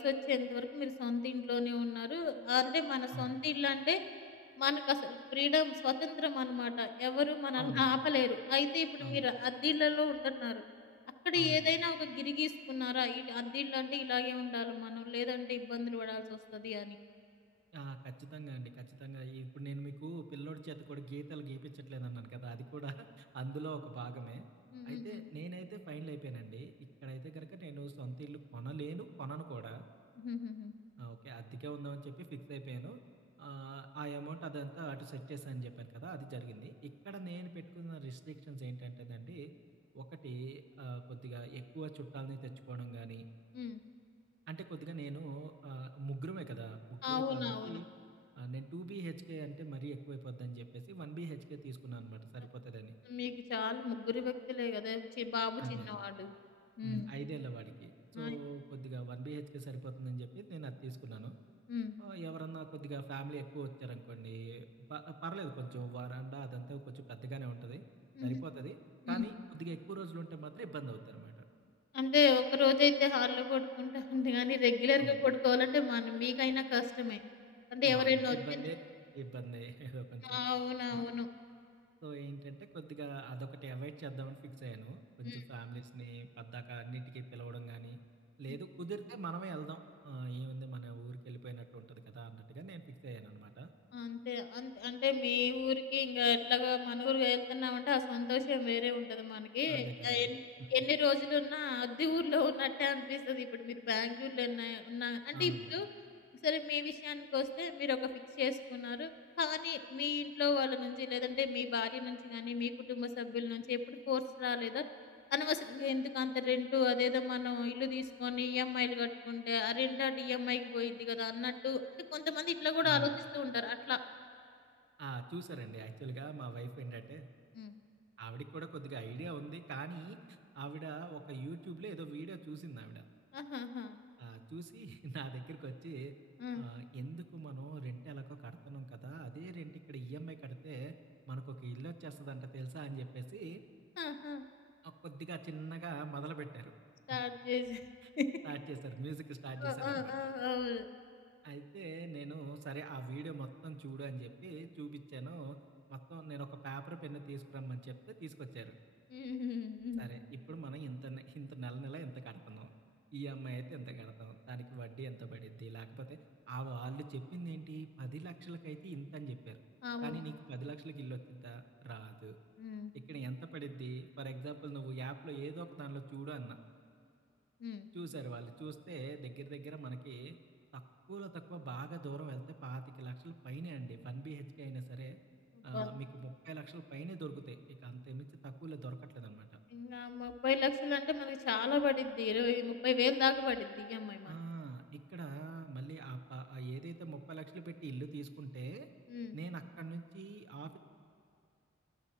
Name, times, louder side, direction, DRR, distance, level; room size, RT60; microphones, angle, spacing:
voice 1, 0.0-4.0 4.6-10.6 11.3-17.0 24.7-25.3 30.2-30.7 43.5-43.8 47.0-47.8 53.1-56.3 56.8-57.1 58.1-58.4 61.7-61.9 68.2-68.4 69.1-69.3 71.9-77.2 77.7-78.6 80.2-81.3 85.2-85.4 93.9-100.4 100.7-105.9 106.4-108.0 108.4-109.1 109.4-114.8 115.3-121.8 122.1-124.0 127.5-127.7 133.3-134.0 136.4-136.7 144.0-144.4 147.1-147.8 148.2-148.3 149.6-150.8 159.1-160.1 169.8-170.2 172.6-172.9 177.6-177.9 185.6-185.9 189.7-194.3 199.1-199.4, left 6 dB, 50° left, 11 dB, 0.3 m, -34 dB
voice 2, 7.6-8.0 9.0-9.3 11.3-11.7 17.7-24.4 24.8-29.9 31.0-33.0 33.4-39.5 39.9-43.3 44.5-47.9 48.3-52.9 55.6-55.9 56.8-61.4 62.0-67.8 68.2-68.8 69.1-71.4 75.0-75.2 77.8-78.8 79.1-80.4 81.0-81.1 82.0-88.0 88.4-93.7 99.7-100.3 105.3-105.7 122.8-123.1 125.0-127.3 128.2-133.0 134.2-136.1 136.5-141.0 141.3-143.6 144.8-146.7 147.1-147.2 148.0-148.1 148.4-150.1 151.4-155.6 155.9-158.8 160.0-162.7 163.1-166.2 166.5-169.6 170.0-172.4 172.9-176.6 177.9-180.4 180.7-180.8 181.1-185.2 185.6-189.5 194.3-198.9 199.3-200.8, right 3 dB, 60° right, 10 dB, 0.4 m, -44 dB
12.0 x 6.0 x 4.2 m, 2.3 s
head